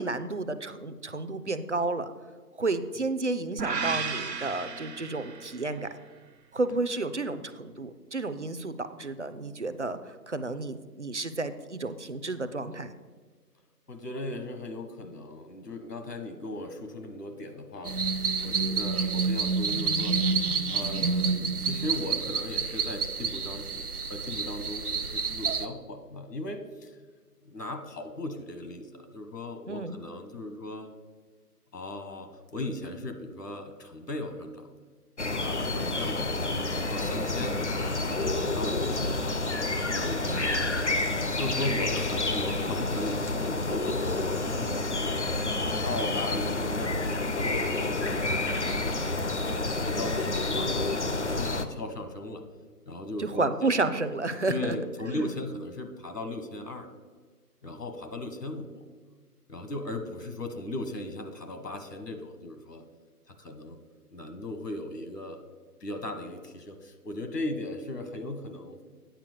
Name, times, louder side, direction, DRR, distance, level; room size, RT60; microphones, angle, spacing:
voice 1, 0.0-2.1 2.6-5.9 6.5-10.0 10.3-12.9 29.7-30.0 37.0-37.3 40.2-40.5 53.2-54.7 55.1-55.3, right 3 dB, 50° right, 11 dB, 0.5 m, -31 dB
sound 1, 3.6-5.8, right 4 dB, 90° right, 1.0 m, -34 dB
voice 2, 13.9-18.0 18.4-20.2 20.7-27.0 27.4-30.9 31.7-34.7 35.2-36.3 36.8-39.2 39.7-45.3 45.8-48.8 49.4-52.4 52.8-53.5 54.5-56.9 57.6-58.8 59.5-62.8 63.3-63.8 64.1-65.4 65.8-68.8, left 1 dB, 75° left, 7 dB, 1.4 m, -37 dB
sound 2, 17.8-25.7, right 5 dB, 65° right, 0.9 m, -29 dB
sound 3, 35.2-51.6, left 2 dB, 50° left, 0.5 m, -29 dB
9.0 x 5.2 x 6.4 m, 1.4 s
figure-of-eight pair, 165°, 48 cm